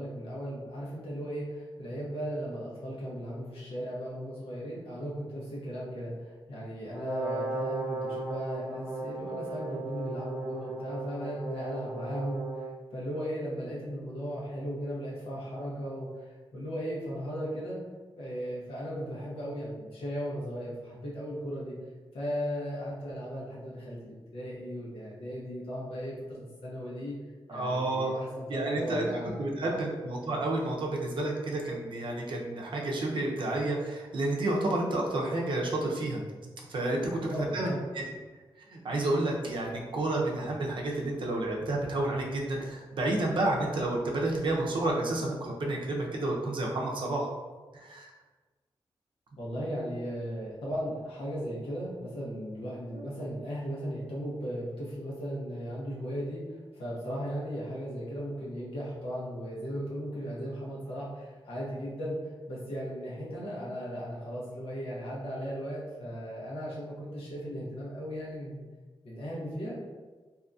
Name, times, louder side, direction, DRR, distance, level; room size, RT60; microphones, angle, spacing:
voice 1, 0.0-12.7 12.9-17.8 18.2-21.7 22.1-27.2 27.5-29.8 37.3-37.8 49.4-56.4 56.7-68.6 69.0-69.7, equal, 90° left, -6 dB, 0.9 m, -37 dB
Brass instrument, 6.9-12.7, right 2 dB, 10° right, 0.6 m, -36 dB
voice 2, 27.5-28.1 28.5-29.1 29.4-36.2 36.7-37.7 38.7-47.3 47.8-48.1, right 2 dB, 65° right, -1 dB, 0.5 m, -30 dB
2.7 x 2.3 x 2.5 m, 1.3 s
wide cardioid pair, 115°, 9 cm